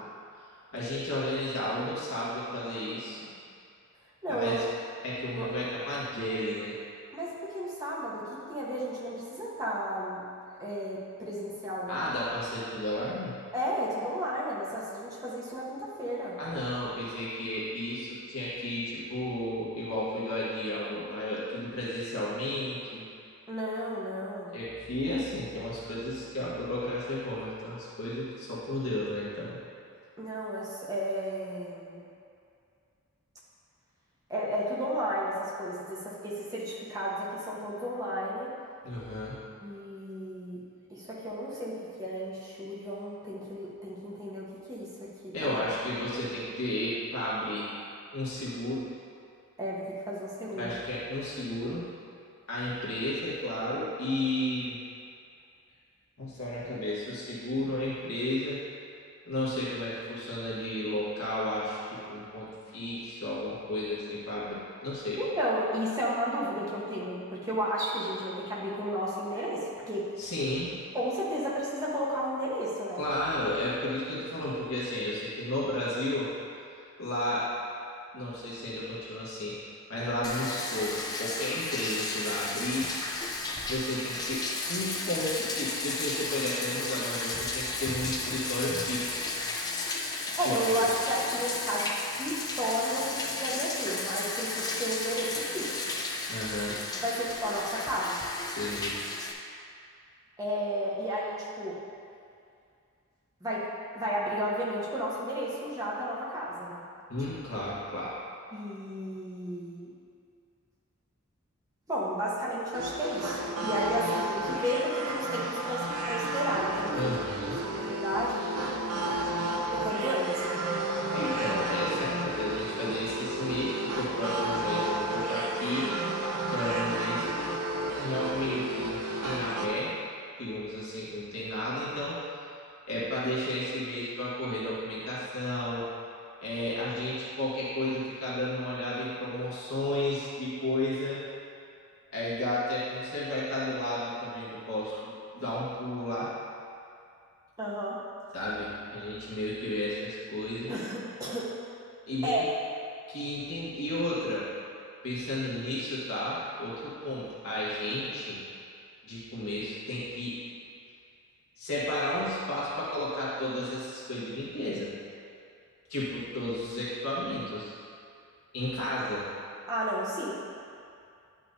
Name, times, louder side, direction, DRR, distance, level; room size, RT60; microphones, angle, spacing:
voice 1, 0.3-3.3 4.3-4.7 5.0-6.7 11.8-13.3 16.4-23.0 24.5-29.6 38.8-39.4 45.3-47.7 48.1-48.9 50.5-51.8 52.5-54.8 56.2-58.6 59.3-65.2 70.2-70.7 73.0-76.3 77.0-77.5 78.1-79.6 79.9-82.9 83.7-89.3 90.4-90.9 96.3-96.8 98.5-98.9 107.1-108.1 116.9-117.6 121.1-125.9 126.5-127.5 127.9-129.9 130.4-132.2 132.9-135.9 136.4-141.2 142.1-146.3 148.3-150.7 152.1-152.5 153.1-154.5 155.0-158.4 159.0-160.4 161.6-164.9 165.9-167.7 168.5-169.3, left 1 dB, 80° left, -8 dB, 1.7 m, -33 dB
voice 2, 4.2-4.5 5.4-5.5 7.1-10.2 10.6-12.1 13.5-16.3 23.5-24.6 30.2-32.0 34.3-38.5 39.6-40.6 40.9-45.6 49.6-50.7 65.2-70.0 70.9-73.0 90.4-96.0 96.9-98.2 100.4-101.8 103.4-103.6 103.9-106.8 108.5-109.9 111.9-117.2 117.8-118.4 119.7-120.6 147.6-148.0 150.7-151.5 152.2-152.4 169.7-170.3, equal, 15° right, -6 dB, 1.2 m, -33 dB
Bathtub (filling or washing), 80.2-99.3, left 3 dB, 15° left, 0.4 m, -34 dB
sound 1, 112.7-129.7, right 1 dB, 90° right, 0.9 m, -32 dB
10.5 x 6.0 x 2.8 m, 2.4 s
head